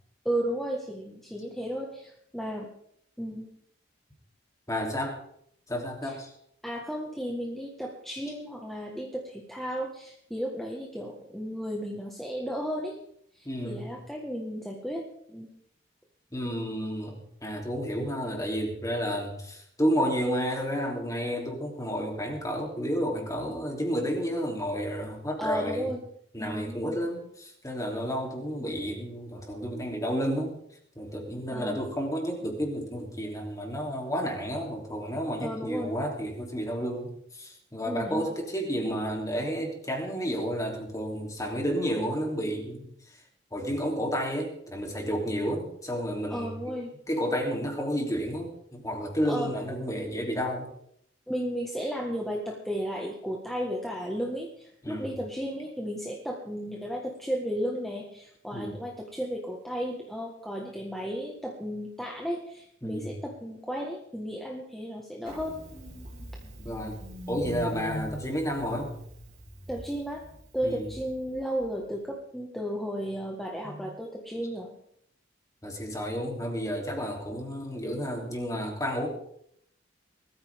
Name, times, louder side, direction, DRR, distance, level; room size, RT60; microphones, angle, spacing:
voice 1, 0.3-2.7 3.2-3.5 6.0-6.2 6.6-12.9 13.3-15.0 15.3-15.5 25.4-26.0 26.4-27.0 31.5-31.8 35.4-35.9 37.9-38.3 46.3-46.9 49.3-49.5 51.3-65.6 69.7-70.2 70.5-74.7, equal, ahead, -1 dB, 1.7 m, -34 dB
voice 2, 4.7-5.2 5.7-6.3 13.4-13.9 16.3-25.9 26.3-30.6 30.9-42.9 43.5-46.8 47.1-50.7 54.8-55.1 58.5-58.7 62.8-63.2 66.6-67.0 67.3-68.9 70.6-70.9 75.6-79.1, equal, 15° left, 1 dB, 3.3 m, -31 dB
Engine starting, 65.2-71.7, equal, 35° right, 4.2 m, -42 dB
21.0 x 14.0 x 3.7 m, 0.71 s
head